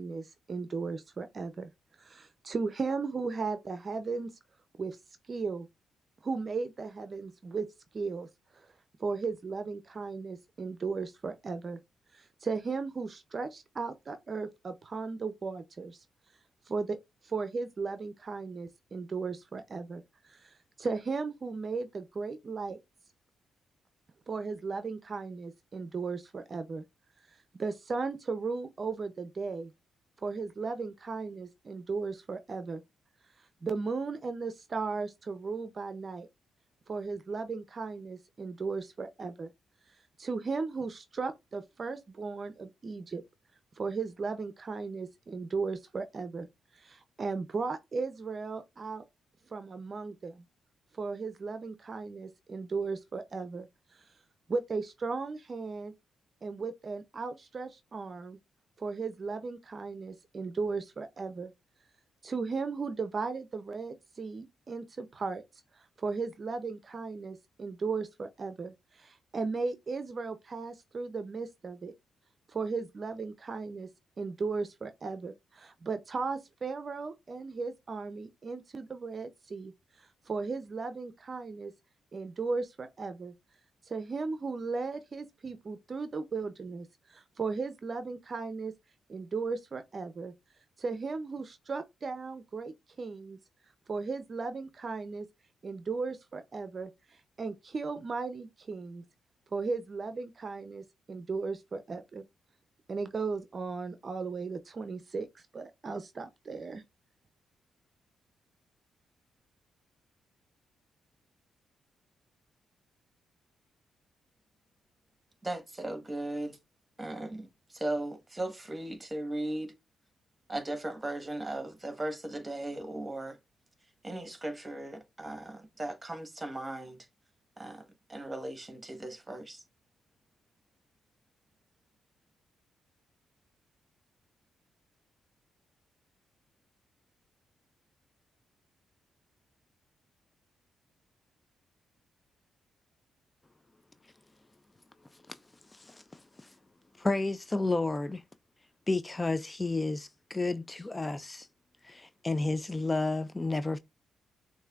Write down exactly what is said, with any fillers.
endures forever. To him who had the heavens with skill, who made the heavens with skills, for his loving kindness endures forever. To him who stretched out the earth upon the waters, for the for his loving kindness endures forever. To him who made the great lights, for his loving kindness endures forever. The sun to rule over the day, for his loving kindness endures forever. The moon and the stars to rule by night, for his loving kindness endures forever. To him who struck the firstborn of Egypt, for his loving kindness endures forever, and brought Israel out from among them, for his loving kindness endures forever. With a strong hand and with an outstretched arm, for his loving kindness endures forever. To him who divided the Red Sea into parts, for his loving kindness endures forever, and made Israel pass through the midst of it, for his loving kindness endures forever. But tossed Pharaoh and his army into the Red Sea, for his loving kindness endures forever. To him who led his people through the wilderness, for his loving kindness endures forever. To him who struck down great kings, for his loving kindness endures forever, and killed mighty kings, for his loving kindness endures forever. And it goes on all the way to twenty-six, but I'll stop there. That's so good. Um, so feel free to read a different version of the verse of the day or any scripture uh, that comes to mind um, in relation to this verse. Praise the Lord, because he is good to us and his love never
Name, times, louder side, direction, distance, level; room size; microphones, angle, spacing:
voice 1, 0.0-1.7 2.0-4.3 4.8-5.0 5.3-5.7 6.2-7.7 7.9-8.3 8.5-8.7 9.0-11.8 12.1-16.0 16.7-17.0 17.2-22.8 24.3-26.9 27.5-29.7 30.2-32.8 33.6-36.3 36.9-39.5 40.2-43.2 43.8-46.5 46.7-49.0 49.5-50.4 50.9-54.1 54.5-55.9 56.4-58.4 58.8-61.5 62.2-65.4 65.8-71.9 72.5-73.9 74.2-79.7 80.0-81.7 82.1-83.3 83.8-88.7 89.1-90.3 90.8-93.4 93.9-95.3 95.6-99.0 99.5-102.2 102.9-106.8, right 4 dB, 45° right, 0.5 m, -36 dB
voice 2, 115.4-116.6 117.0-119.7 120.5-123.4 124.0-127.0 127.6-129.6, right 1 dB, 20° right, 1.3 m, -37 dB
voice 3, 145.7-146.5 147.0-148.2 148.9-151.5 151.8-153.8, left 2 dB, 25° left, 0.3 m, -31 dB
6.2 x 2.6 x 2.4 m
supercardioid pair, 60°, 0 cm